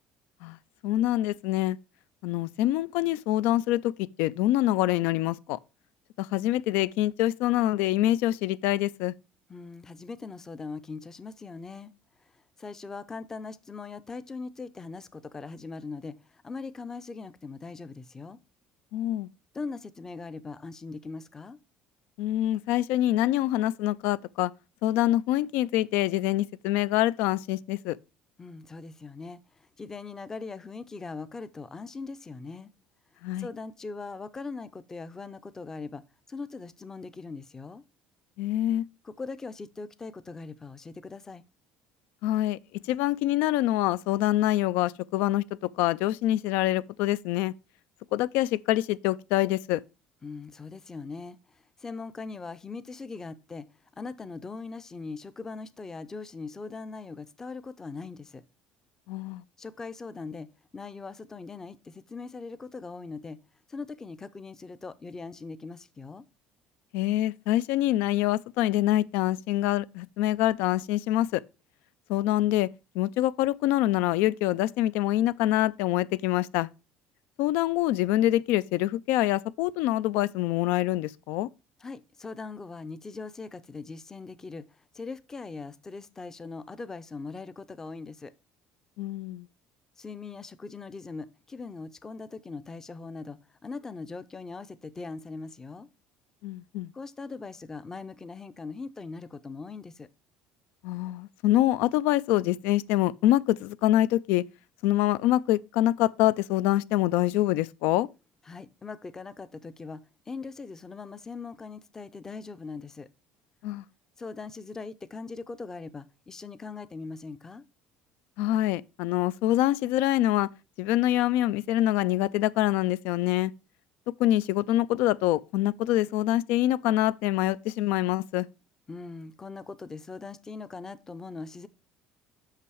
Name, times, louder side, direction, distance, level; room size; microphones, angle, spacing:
voice 1, 0.8-1.8 2.2-3.9 4.2-5.6 6.2-9.1 18.9-19.3 22.2-24.5 24.8-28.0 33.2-33.5 38.4-38.8 42.2-42.6 42.9-47.5 48.1-49.8 59.1-59.4 66.9-71.4 72.1-72.7 72.9-76.7 77.4-81.5 89.0-89.5 96.4-96.9 100.8-104.4 104.8-108.1 113.6-113.8 118.4-120.5 120.8-123.5 124.2-128.5, left 14 dB, 80° left, 0.3 m, -25 dB
voice 2, 9.5-11.9 12.6-18.4 19.5-21.6 28.4-32.7 33.4-36.0 36.3-37.8 39.0-41.4 50.2-53.7 53.9-58.4 59.6-63.4 63.7-66.3 81.8-88.3 90.0-95.9 96.9-100.1 108.5-113.1 114.2-117.6 128.9-131.7, left 4 dB, 15° left, 0.5 m, -40 dB
6.2 x 5.7 x 4.7 m
cardioid pair, 150°, 3 cm